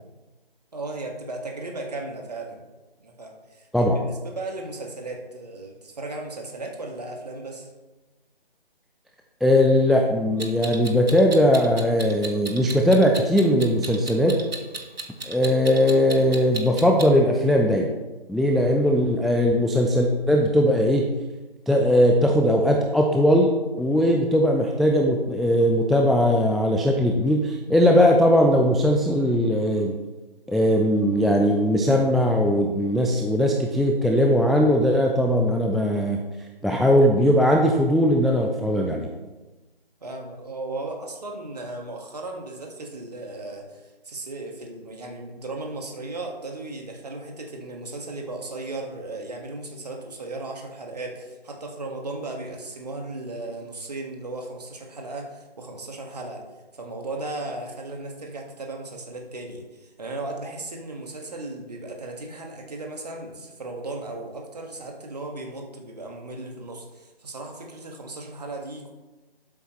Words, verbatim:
اه، هي بتبقى تجربة كاملة فعلا. انا فاهم. طب طبعا. بالنسبة بقى للمسلسلات، آه، بتتفرج على مسلسلات ولا افلام بس؟ آه، لا، يعني بتابع، آه، مش بتابع كتير من المسلسلات. آه، بفضل الافلام دايما. ليه؟ لانه ال- آه، المسلسلات بتبقى ايه، تا- آه، بتاخد اوقات اطول، وبتبقى محتاجه مت- آه، متابعه على شكل كبير. الا بقى طبعا لو مسلسل آه، آم، يعني مسمع، والناس وناس كتير اتكلموا عنه، ده طبعا انا ب- بحاول، بيبقى عندي فضول ان انا اتفرج عليه. فاهمك. اه، هو اصلا مؤخرا بالذات في ال في الس- في ال يعني الدراما المصريه ابتدوا يدخلوا حته ان المسلسل يبقى قصير، يعملوا مسلسلات قصيره عشر حلقات. حتى في رمضان بقى بيقسموها لنصين، اللي هو خمستاشر حلقه و15 حلقه. فالموضوع ده خلى الناس ترجع تتابع مسلسلات تاني. يعني انا اوقات بحس ان المسلسل بيبقى ثلاثين حلقه كده مثلا في رمضان او اكتر، ساعات اللي هو بيمط بيبقى ممل في النص. فصراحه فكره ال خمستاشر حلقه دي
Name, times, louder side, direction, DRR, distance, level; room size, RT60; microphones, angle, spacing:
voice 1, 0.7-2.6 3.0-7.7 40.0-56.4 56.7-68.9, right 2 dB, 40° right, 1 dB, 1.8 m, -36 dB
voice 2, 9.4-14.3 15.2-17.9 18.3-21.1 21.7-23.5 23.8-29.9 30.5-36.2 36.6-39.1, equal, ahead, 0 dB, 0.3 m, -19 dB
Clock, 10.4-17.1, right 3 dB, 75° right, 1.6 m, -35 dB
12.0 x 7.9 x 3.2 m, 1.2 s
figure-of-eight pair, 160°, 30 cm